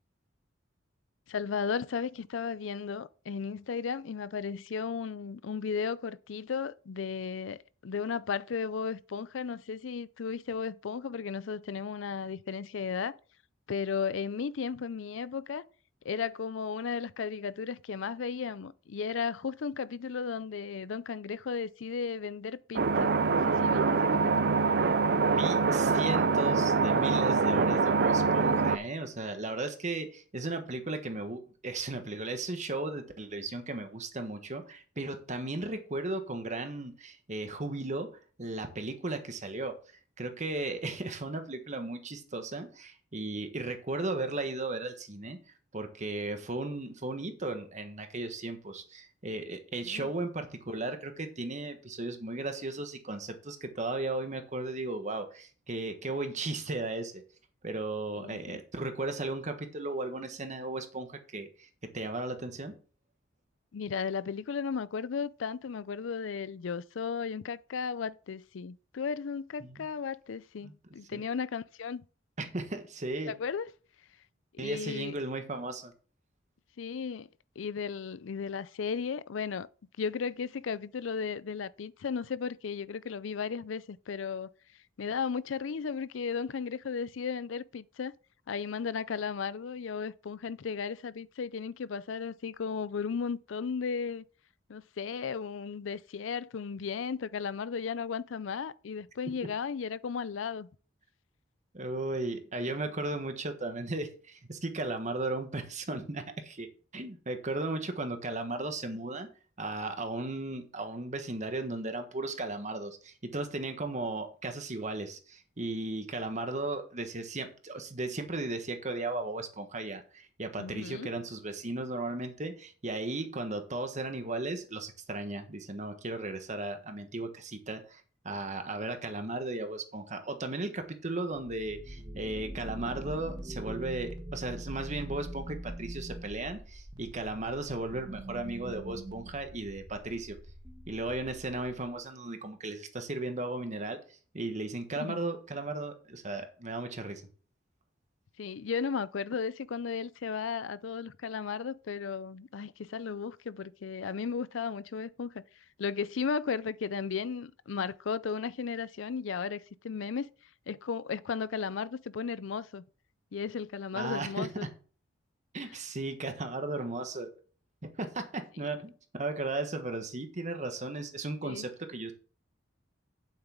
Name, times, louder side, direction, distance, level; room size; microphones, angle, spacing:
voice 1, 1.3-13.2 13.7-15.6 16.0-24.5 49.8-50.1 58.1-58.6 63.7-72.0 73.3-73.7 74.5-75.2 76.8-77.3 77.6-79.7 80.0-84.5 85.0-88.1 88.5-94.2 94.7-100.7 120.6-121.1 145.0-145.2 148.4-155.4 155.8-160.3 160.7-162.8 163.3-164.7 165.7-165.8 171.4-171.7, left 6 dB, 85° left, 0.5 m, -35 dB
sound 1, 22.7-28.8, right 4 dB, 55° right, 0.5 m, -25 dB
voice 2, 25.3-38.1 38.4-39.7 40.2-45.4 45.7-57.2 57.6-61.1 61.3-61.7 61.9-62.7 69.6-69.9 70.6-70.7 71.1-71.2 72.4-73.3 74.6-75.9 101.7-109.3 109.6-140.4 140.9-144.0 144.3-147.2 163.9-164.5 165.5-167.3 167.8-172.1, right 2 dB, 40° right, 1.4 m, -36 dB
sound 2, 131.4-142.0, right 1 dB, 25° right, 1.3 m, -43 dB
8.9 x 7.4 x 3.7 m
head